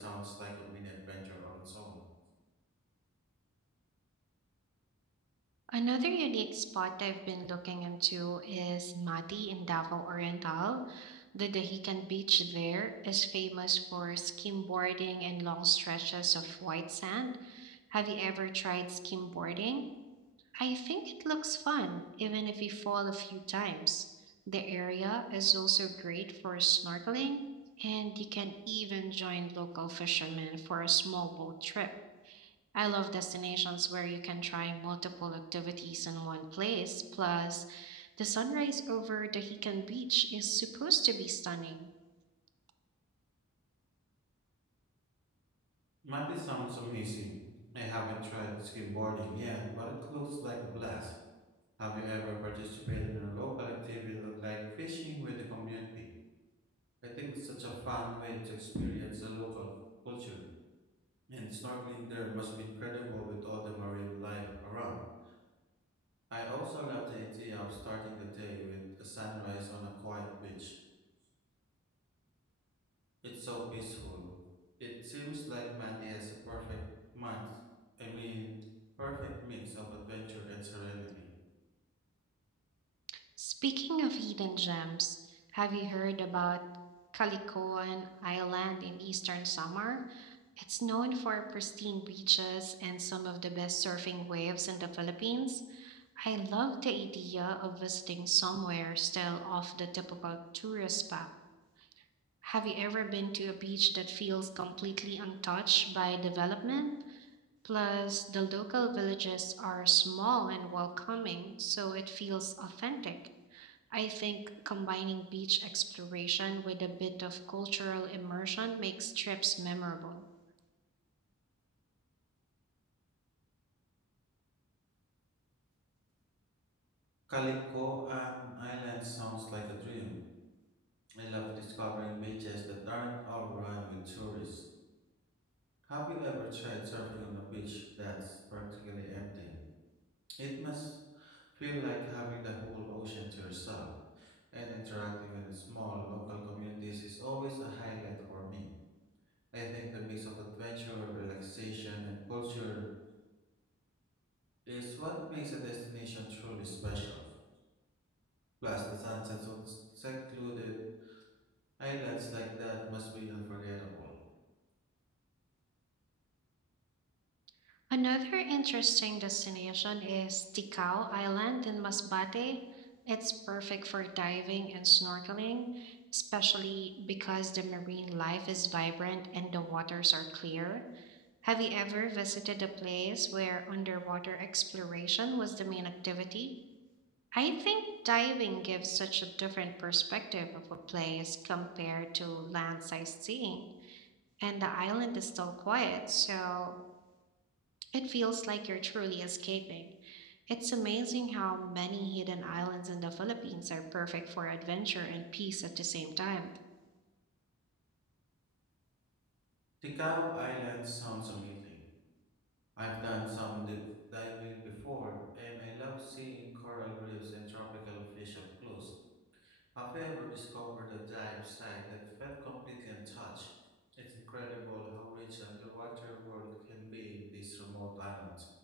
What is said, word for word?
sounds like a mini adventure of its own. Another unique spot I've been looking into is Mati in Davao Oriental. The Dahican beach there is famous for skimboarding and long stretches of white sand. Have you ever tried skimboarding? I think it looks fun, even if you fall a few times. The area is also great for snorkeling, and you can even join local fishermen for a small boat trip. I love destinations where you can try multiple activities in one place. Plus, the sunrise over the Hican Beach is supposed to be stunning. Mati sounds amazing. I haven't tried skateboarding yet, but it looks like a blast. Have you ever participated in a local activity like fishing with the community? I think it's such a fun way to experience the local culture. And snorkeling there must be incredible with all the marine life around. I also love the idea of starting the day with a sunrise on a quiet beach. It's so peaceful. It seems like Mati has a perfect month. I mean, perfect mix of adventure and serenity. Speaking of hidden gems, have you heard about Calikoan Island in eastern Samar? It's known for pristine beaches and some of the best surfing waves in the Philippines. I love the idea of visiting somewhere still off the typical tourist spot. Have you ever been to a beach that feels completely untouched by development? Plus, the local villages are small and welcoming, so it feels authentic. I think combining beach exploration with a bit of cultural immersion makes trips memorable. Calicoan Island sounds like a dream. I love discovering beaches that aren't overrun with tourists. Have you ever tried surfing on a beach that's practically empty? It must feel like having the whole ocean to yourself, and interacting with the small local communities is always a highlight for me. I think the mix of adventure, relaxation, and culture is what makes a destination truly special. Plus, the sunsets on s- secluded islands like that must be unforgettable. Another interesting destination is Tikau Island in Masbate. It's perfect for diving and snorkeling, especially because the marine life is vibrant and the waters are clear. Have you ever visited a place where underwater exploration was the main activity? I think diving gives such a different perspective of a place compared to land sightseeing. And the island is still quiet, so it feels like you're truly escaping. It's amazing how many hidden islands in the Philippines are perfect for adventure and peace at the same time. Ticao Island sounds amazing. I've done some div- diving before, and I love seeing coral reefs and tropical fish up close. Have you ever discovered a dive site that felt completely untouched? It's incredible how rich the underwater world can be in these remote islands.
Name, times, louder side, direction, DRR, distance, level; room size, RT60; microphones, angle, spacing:
voice 1, 0.0-2.0 46.0-51.1 51.8-56.1 57.0-59.7 60.0-60.4 61.3-65.3 66.3-70.7 73.2-74.4 74.8-76.8 77.1-77.4 78.0-78.6 79.0-81.3 127.3-130.2 131.1-134.6 135.9-139.5 140.4-143.9 144.2-148.7 149.5-152.9 154.7-157.2 158.6-160.8 161.0-161.2 161.8-164.1 209.9-211.8 212.8-213.8 214.1-218.9 219.4-223.5 224.0-228.4, right 1 dB, 60° right, -4 dB, 1.6 m, -42 dB
voice 2, 5.7-19.8 20.5-24.0 24.5-27.4 27.8-31.9 32.3-41.9 83.4-85.2 85.5-86.6 87.1-101.3 102.4-107.3 107.6-113.2 113.5-114.4 114.7-120.2 167.9-181.2 181.4-186.5 187.3-194.1 194.4-196.8 197.9-206.5, right 7 dB, 90° right, 11 dB, 0.4 m, -35 dB
5.2 x 3.9 x 4.7 m, 1.2 s
head